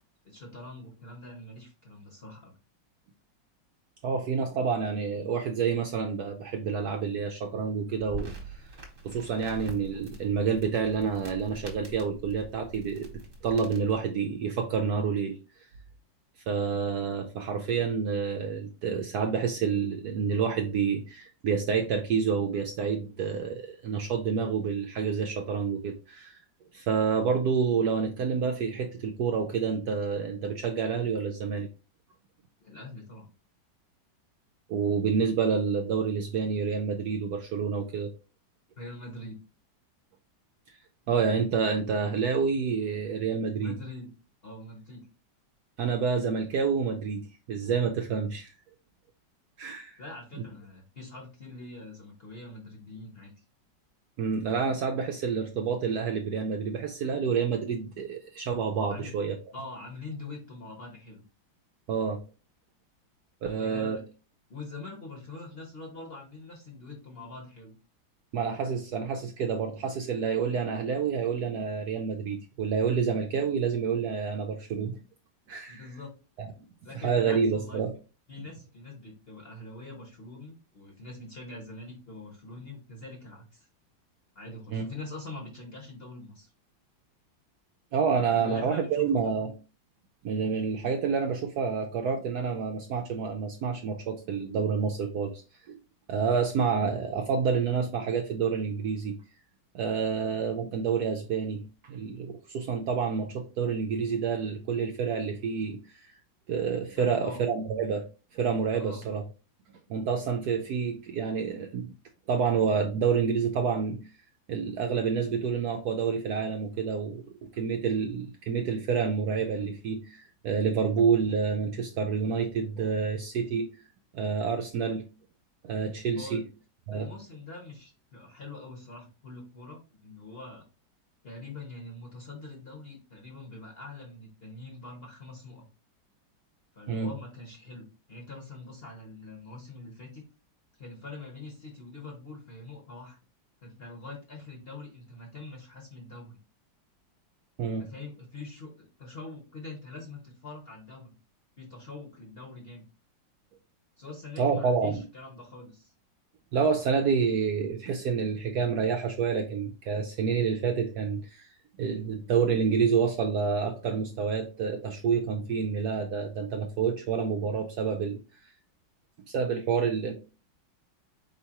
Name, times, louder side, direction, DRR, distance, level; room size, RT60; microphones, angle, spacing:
voice 1, 0.2-2.6 32.6-33.3 38.8-39.4 43.6-44.1 44.4-45.1 50.0-53.3 58.9-59.1 59.5-61.2 63.5-64.0 64.5-67.7 75.7-76.1 76.8-77.8 78.3-83.7 84.3-86.5 88.3-89.3 107.0-107.4 108.7-109.0 126.2-126.4 126.9-130.6 131.2-135.7 136.7-140.2 140.8-143.2 143.6-146.4 147.8-151.1 151.6-152.8 154.0-155.9, left 2 dB, 40° left, 0 dB, 1.0 m, -44 dB
voice 2, 4.0-8.6 9.0-13.1 13.4-15.4 16.5-26.4 26.7-31.7 34.7-38.1 41.1-43.7 45.8-47.2 47.5-48.5 49.6-50.0 50.4-50.5 54.2-59.4 61.9-62.2 63.4-64.0 68.3-75.0 75.5-75.9 76.4-76.5 77.0-77.9 84.7-84.9 87.9-89.5 90.2-95.4 95.7-95.8 96.1-99.1 99.7-106.1 106.5-108.1 108.3-109.2 109.9-111.9 112.3-114.0 114.5-123.7 124.1-125.0 125.6-126.4 126.9-127.1 136.9-137.1 147.6-147.9 154.4-155.0 156.5-161.5 161.8-168.5 169.3-170.1, right 6 dB, 70° right, 3 dB, 0.9 m, -28 dB
sound 1, 8.0-14.0, right 2 dB, 45° right, 1.4 m, -44 dB
4.4 x 3.7 x 2.8 m, 0.32 s
omnidirectional pair, 2.1 m